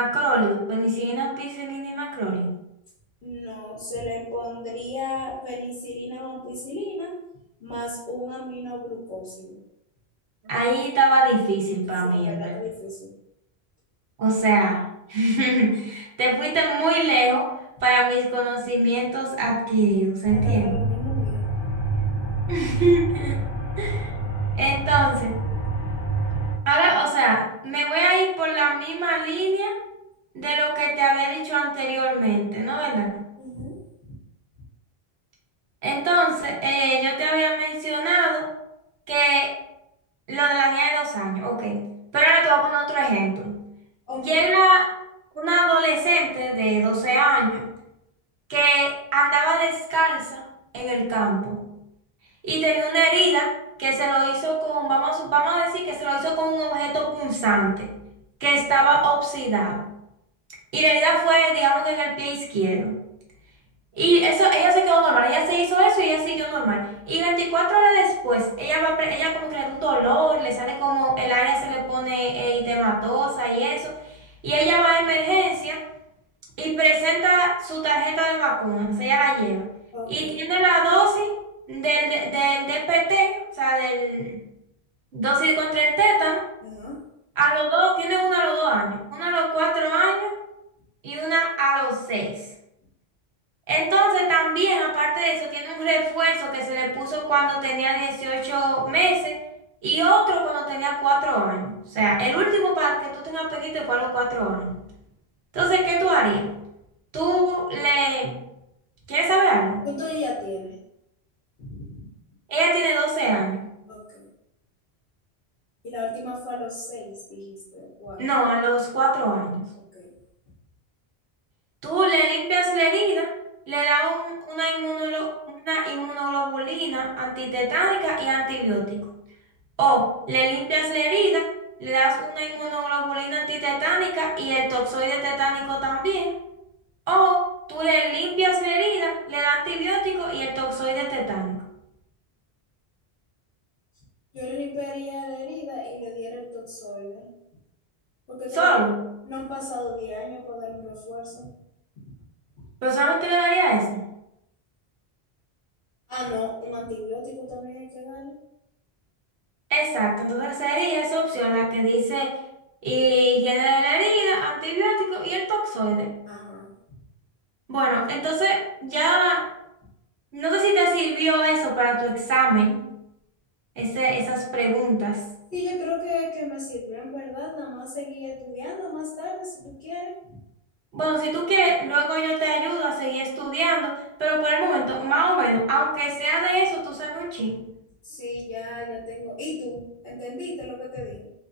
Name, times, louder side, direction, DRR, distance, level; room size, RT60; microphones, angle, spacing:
voice 1, 0.0-2.5 10.4-12.5 14.2-17.5 17.8-20.7 22.5-23.4 23.8-24.1 24.6-25.3 26.7-29.7 30.3-33.3 35.8-38.5 39.1-39.5 40.3-43.6 44.1-44.9 45.4-47.7 48.5-50.4 50.7-51.7 52.4-53.5 53.8-58.0 58.4-59.9 60.7-63.0 64.0-73.9 74.4-75.8 76.6-79.7 80.1-81.3 81.7-84.4 85.1-86.4 87.4-90.3 91.0-92.4 93.7-99.4 99.8-104.9 105.5-106.5 107.1-108.4 109.1-109.9 112.5-113.7 118.2-119.7 121.8-123.3 123.7-125.3 125.7-129.1 129.8-131.5 131.8-136.3 137.1-141.6 148.5-149.0 152.8-154.1 159.7-162.3 162.8-166.2 167.7-169.4 170.3-172.8 173.8-175.3 180.9-187.6, right 2 dB, 85° right, -2 dB, 1.0 m, -22 dB
voice 2, 3.2-7.1 7.6-9.6 12.0-13.1 20.3-21.5 33.4-33.8 34.1-34.2 44.1-44.4 58.5-58.6 79.9-80.4 86.6-87.0 109.8-110.8 111.6-112.0 113.9-114.3 115.8-118.2 119.9-120.1 144.3-147.3 148.3-148.7 149.2-151.5 156.1-158.3 166.3-166.7 175.5-180.1 188.0-191.3, left 2 dB, 65° left, -8 dB, 1.0 m, -33 dB
sound 1, 20.2-26.5, right 2 dB, 35° left, 0.4 m, -26 dB
2.9 x 2.3 x 2.5 m, 0.82 s
omnidirectional pair, 1.1 m